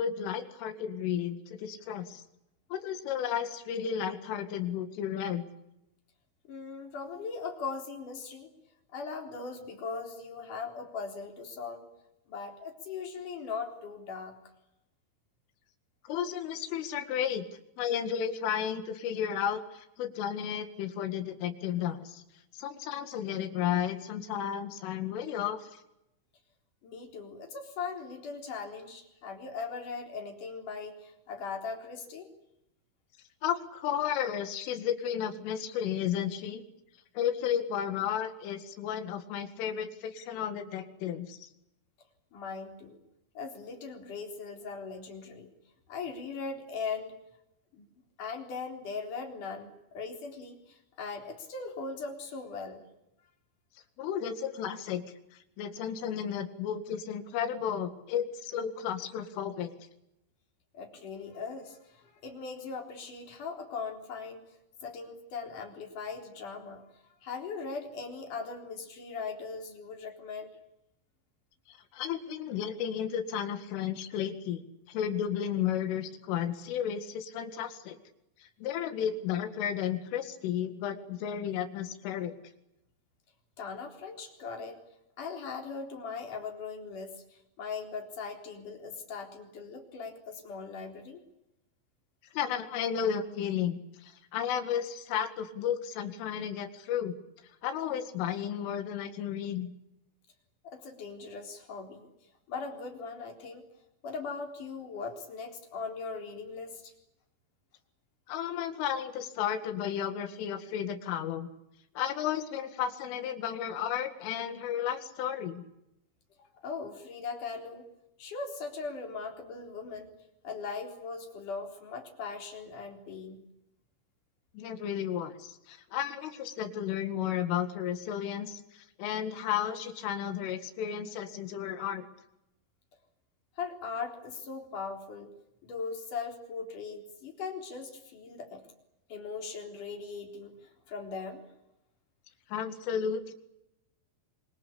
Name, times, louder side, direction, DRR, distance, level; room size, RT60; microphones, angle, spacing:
voice 1, 0.0-2.2 2.7-5.4 16.1-17.4 17.8-22.2 22.5-25.8 33.4-36.6 37.2-41.5 54.0-55.0 55.6-59.8 71.7-78.0 78.4-82.4 92.3-97.1 97.6-99.7 108.3-111.5 112.0-115.6 124.5-132.0 142.5-143.3, left 9 dB, 75° left, 7 dB, 4.5 m, -33 dB
voice 2, 6.5-8.5 8.9-11.9 12.3-14.4 26.8-32.3 42.3-43.0 43.3-45.5 45.9-47.1 47.7-47.9 48.2-52.9 60.7-64.4 64.8-70.5 83.6-84.8 85.2-91.2 100.6-102.1 102.5-103.7 104.0-106.9 116.4-117.9 118.2-120.1 120.4-123.4 133.6-135.3 135.6-138.7 139.1-141.4, left 5 dB, 40° left, 3 dB, 4.9 m, -39 dB
25.5 x 23.5 x 8.7 m, 0.86 s
omnidirectional pair, 6.0 m